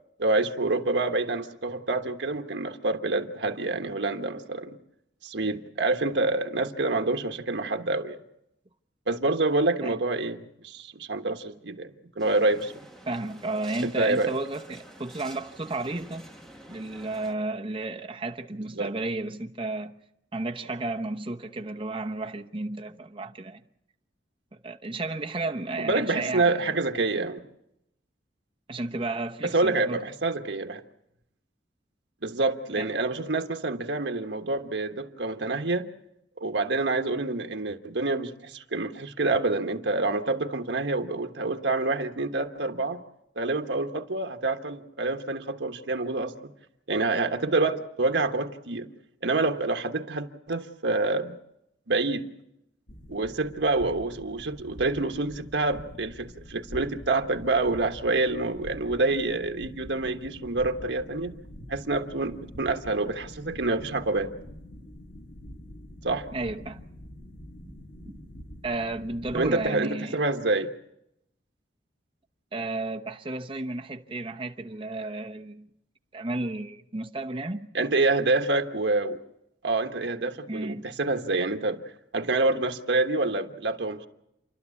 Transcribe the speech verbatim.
لو أعيش في أوروبا بقى بعيد عن الثقافة بتاعتي وكده، ممكن أختار بلاد هادية، يعني هولندا مثلا، السويد. عارف أنت ناس كده ما عندهمش مشاكل مع حد أوي يعني. بس برضه زي ما بقول لك الموضوع إيه، مش مش عن دراسة جديدة يعني، ممكن هو قريب شوية. فاهمك اه يعني انت أنت إيه انت رأيك؟ برضك خطوط، عندك خطوط عريضة لل- لحياتك بالظبط. المستقبلية، بس انت ما عندكش حاجة ممسوكة كده اللي هو اعمل واحد اتنين تلاتة أربعة كده يعني. شايف ان دي حاجة خد بالك، يعني بحس إنها شائعة حاجة ذكية يعني. عشان تبقى بس أقول لك فليكسيبل برضه. بحسها ذكية بحس. بالظبط، لان يعني انا بشوف ناس مثلا بتعمل الموضوع بدقه متناهيه، وبعدين انا عايز اقول ان ان الدنيا مش بتحسب كده، ما بتحسبش كده ابدا. ان انت لو عملتها بدقه متناهيه وقلت قلت اعمل واحد اتنين تلاته اربعه، غالبا في اول خطوه هتعطل، غالبا في ثاني خطوه مش هتلاقيها موجوده اصلا. يعني ه- هتبدا الوقت تواجه عقبات كتير. انما لو لو حددت هدف آه، بعيد، وسبت بقى و- و- وشفت وطريقه الوصول دي سبتها للفلكسبيليتي بتاعتك بقى والعشوائيه الم- يعني، وده ي- يجي وده ما يجيش، ونجرب طريقه تانيه. بحس انها بتكون بتكون اسهل، وبتحسسك ان مفيش عقبات. صح؟ ايوه فاهم. آه طب انت بالضرورة بتح... انت يعني. بتحسبها ازاي؟ آه بحسبها ازاي من ناحية ايه؟ من ناحية ال- ال- الأمال في المستقبل يعني. يعني انت ايه اهدافك و... اه انت ايه اهدافك، مم. وبتحسبها ازاي؟ يعني انت هل بتعملها برضه بنفس الطريقه دي، ولا لا بتبقى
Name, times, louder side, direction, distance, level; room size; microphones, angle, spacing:
voice 1, 0.2-4.8 5.2-8.2 9.1-11.9 12.2-12.7 13.8-14.3 18.8-18.9 25.8-27.4 29.4-30.8 32.2-35.9 36.4-43.0 43.4-46.5 46.9-48.9 49.2-51.4 51.9-52.3 53.1-61.3 61.7-64.3 66.0-66.3 69.3-70.7 77.7-79.2 79.6-81.8 82.1-84.1, right 2 dB, 75° right, 1.3 m, -27 dB
sound 1, 12.2-17.3, right 1 dB, 5° left, 1.6 m, -48 dB
voice 2, 13.1-16.3 16.7-19.9 20.3-23.6 24.5-26.7 28.7-30.0 32.8-32.9 66.3-66.8 67.6-67.8 68.0-68.2 68.6-70.2 72.5-75.7 76.1-77.7 80.5-80.9, right 2 dB, 30° right, 1.0 m, -33 dB
sound 2, 52.9-69.7, equal, 85° left, 1.9 m, -45 dB
28.5 x 12.0 x 8.4 m
head